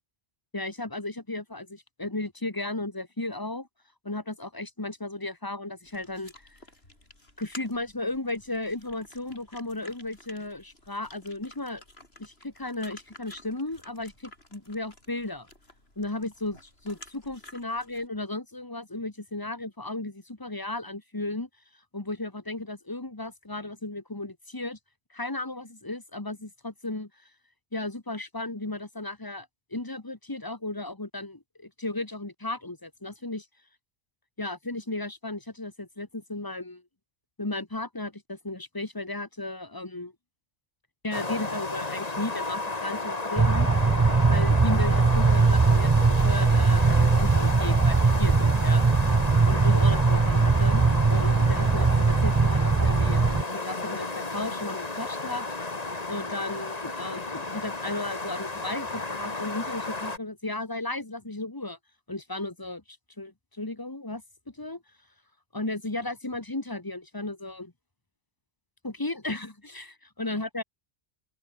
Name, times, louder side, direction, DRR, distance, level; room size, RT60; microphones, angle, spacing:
voice 1, 0.5-3.7 4.0-6.6 7.4-11.8 12.2-15.5 16.0-21.5 21.9-24.8 25.1-27.1 27.7-33.4 34.4-36.8 37.4-40.1 41.0-43.7 44.3-48.9 49.5-53.2 53.5-55.5 56.1-61.8 62.1-64.2 64.5-64.8 65.5-67.7 68.8-70.6, left 2 dB, 20° left, 1.7 m, -35 dB
sound 1, 5.8-18.1, left 1 dB, 65° left, 6.9 m, -52 dB
sound 2, 41.1-60.2, left 3 dB, 35° left, 2.1 m, -33 dB
sound 3, 43.4-53.4, right 4 dB, 30° right, 0.3 m, -21 dB
open air
omnidirectional pair, 1.1 m